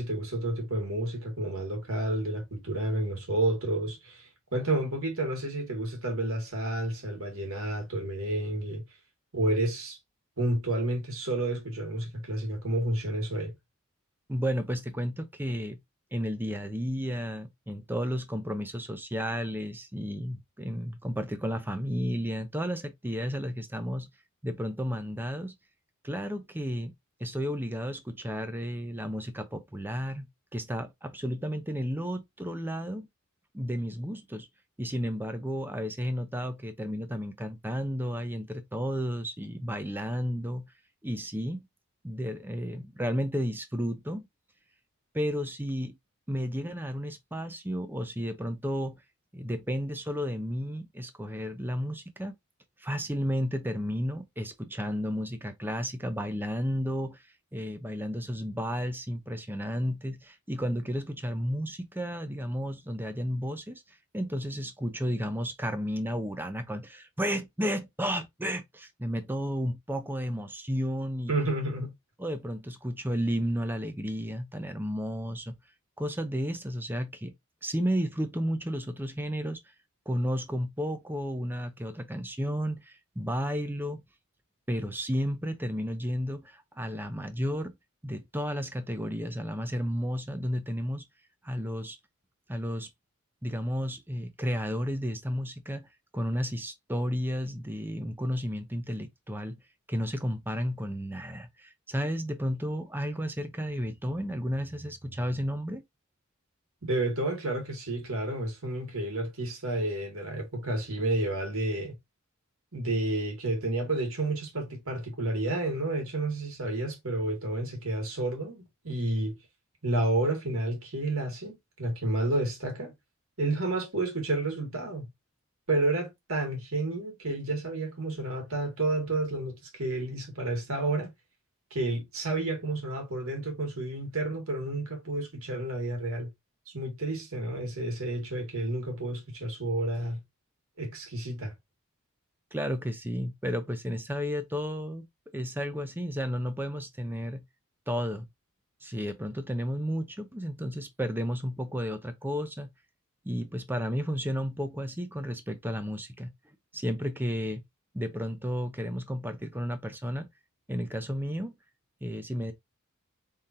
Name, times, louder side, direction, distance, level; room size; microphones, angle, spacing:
voice 1, 0.0-8.8 9.3-10.0 10.4-13.5 71.3-71.9 106.8-112.0 112.7-119.3 119.8-122.9 123.4-125.0 125.7-131.1 131.7-136.3 136.7-140.2 140.8-141.5, right 2 dB, 70° right, 2.0 m, -30 dB
voice 2, 14.3-15.8 16.1-24.1 24.4-25.5 26.0-26.9 27.2-33.1 33.5-34.5 34.8-40.6 41.0-41.6 42.0-44.3 45.1-46.0 46.3-49.0 49.3-52.3 52.8-57.2 57.5-71.3 72.2-75.6 76.0-77.3 77.6-79.6 80.1-84.0 84.7-87.7 88.0-91.0 91.4-92.0 92.5-92.9 93.4-95.9 96.1-99.6 99.9-105.8 142.5-145.1 145.3-147.4 147.9-148.3 148.8-152.7 153.2-156.3 156.7-157.6 157.9-160.3 160.7-161.5 162.0-162.5, equal, 10° right, 0.6 m, -32 dB
4.3 x 3.7 x 2.7 m
head